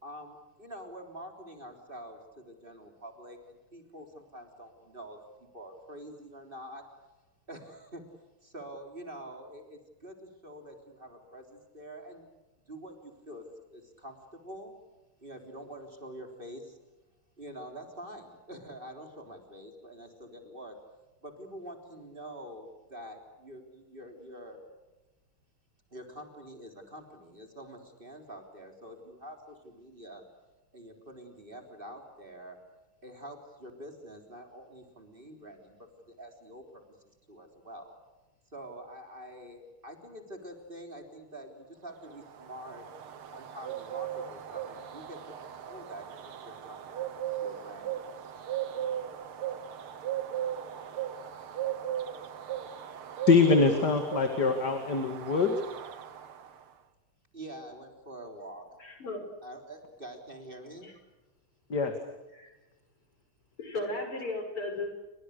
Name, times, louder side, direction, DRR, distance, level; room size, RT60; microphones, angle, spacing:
voice 1, 0.0-5.2 5.5-6.8 7.5-8.0 8.4-12.3 12.7-13.4 13.7-14.7 15.2-16.8 17.4-20.7 21.2-24.6 25.9-30.2 30.7-32.6 33.0-36.6 37.3-38.0 38.5-42.9 43.3-46.0 46.4-46.8 47.4-48.0 57.3-58.8 59.4-60.9, equal, 25° right, 4 dB, 3.9 m, -46 dB
sound 1, 42.0-56.6, right 10 dB, 80° right, 2.4 m, -37 dB
voice 2, 53.3-55.6 61.7-61.9, left 4 dB, 50° left, 6 dB, 2.7 m, -24 dB
voice 3, 58.8-59.2 60.8-60.9 62.4-62.5 63.6-64.9, left 2 dB, 80° left, 5 dB, 6.7 m, -35 dB
30.0 x 24.5 x 6.7 m, 1.1 s
omnidirectional pair, 2.4 m